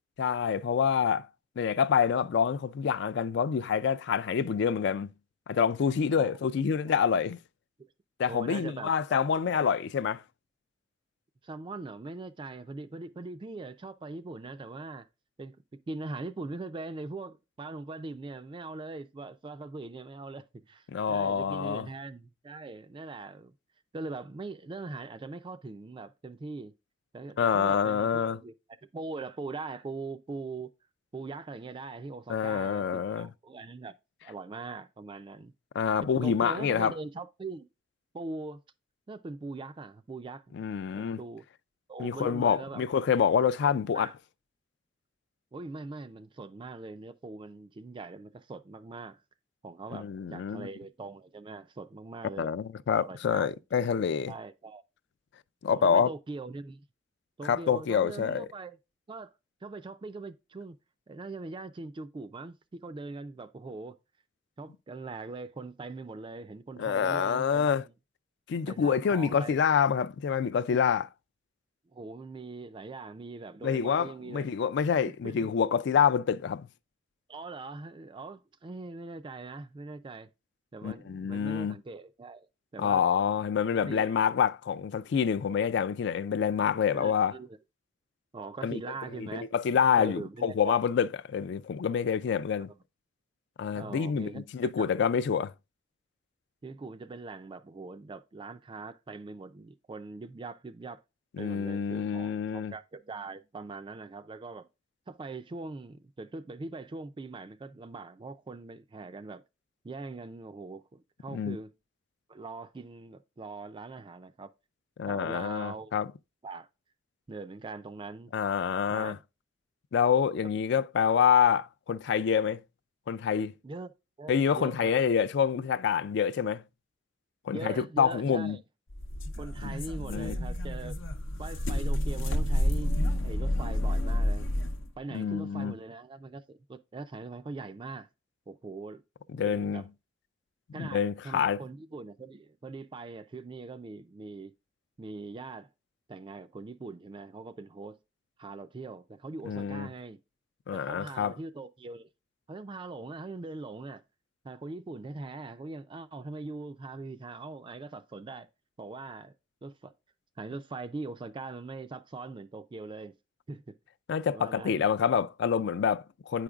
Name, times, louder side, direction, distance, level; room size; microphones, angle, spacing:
voice 1, 0.2-1.3 1.6-5.1 5.5-7.4 8.2-10.2 20.9-21.9 27.4-28.4 32.3-33.3 35.7-36.9 40.5-41.2 42.0-44.1 49.9-50.7 52.4-54.3 55.6-56.1 57.4-58.5 66.8-67.8 68.5-71.1 73.6-76.7 80.8-81.7 82.8-87.3 88.6-88.8 89.2-92.7 93.6-95.5 101.4-102.7 111.3-111.6 115.0-116.1 118.3-119.2 119.9-122.6 123.1-123.5 124.3-126.6 127.5-128.6 129.6-129.8 130.1-130.4 135.1-135.7 139.3-139.8 140.8-141.6 149.4-149.9 150.7-151.3 164.1-166.4, left 7 dB, 60° left, 0.3 m, -27 dB
voice 2, 8.3-9.2 9.5-9.7 11.4-15.1 15.4-15.5 15.9-23.5 23.9-26.7 27.1-28.5 28.9-30.7 31.1-33.9 34.2-35.5 36.2-37.7 38.1-38.6 39.1-40.4 41.0-41.4 41.9-42.8 43.6-44.1 45.5-49.2 49.6-52.5 53.0-53.5 54.3-54.8 55.7-56.8 57.4-58.8 59.1-59.3 59.6-60.8 61.1-62.6 62.8-64.0 64.6-67.9 68.7-69.6 71.9-74.5 75.1-75.5 77.3-80.3 80.7-82.5 82.7-83.0 83.7-84.2 86.9-87.5 88.3-89.5 90.0-90.8 93.7-94.9 96.6-101.0 101.4-104.7 105.1-109.4 109.8-111.7 112.3-114.5 115.1-115.9 116.4-116.7 117.3-118.3 118.9-119.2 123.6-123.9 124.2-124.9 127.5-128.6 129.4-131.0 131.4-134.5 135.0-138.1 138.5-139.0 139.4-139.8 140.7-144.5 145.0-145.7 146.1-148.0 148.4-150.2 150.7-152.1 152.5-154.0 154.4-158.5 158.8-159.3 159.6-159.9 160.4-163.1 163.5-163.7 164.3-164.9, right 3 dB, 25° right, 0.3 m, -41 dB
sound 1, 128.9-134.9, left 1 dB, 85° left, 0.7 m, -29 dB
9.1 x 5.0 x 2.3 m
head